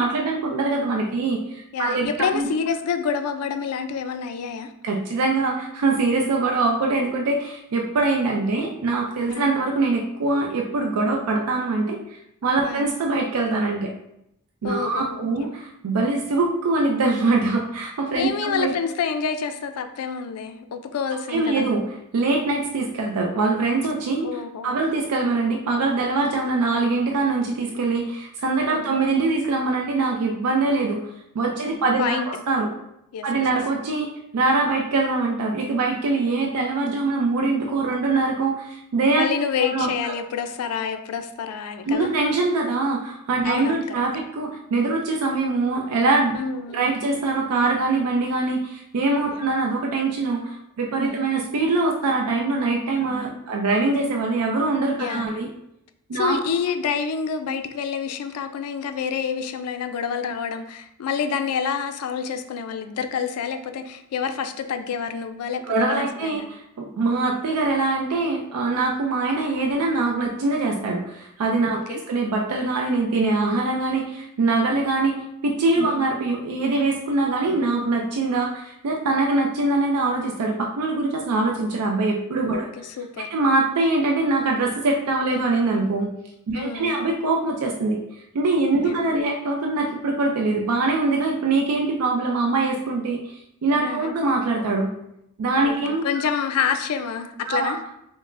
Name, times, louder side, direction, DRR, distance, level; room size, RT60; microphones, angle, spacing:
voice 1, 0.0-2.1 2.3-2.5 4.8-12.0 12.4-13.9 14.6-18.7 21.3-21.8 22.1-24.3 24.6-31.1 31.3-32.7 33.2-39.3 39.6-40.1 41.9-46.4 46.7-55.5 56.1-56.4 65.7-82.7 83.3-86.1 86.5-88.0 88.3-93.2 93.6-94.9 95.4-96.0 97.5-97.7, right 3 dB, 80° right, 0 dB, 0.4 m, -23 dB
voice 2, 1.7-4.7 9.3-9.5 12.6-12.9 14.6-15.6 18.1-21.7 24.2-24.9 28.7-29.0 31.6-32.3 33.1-33.4 39.2-42.1 43.4-44.0 46.3-47.0 49.3-49.4 51.0-51.2 53.1-53.4 55.0-55.4 56.1-66.5 71.7-72.0 75.8-76.1 82.5-83.3 86.5-87.0 88.8-89.1 93.8-94.2 95.6-95.8 96.0-97.8, left 6 dB, 80° left, 8 dB, 0.3 m, -28 dB
5.1 x 2.0 x 2.5 m, 0.82 s
head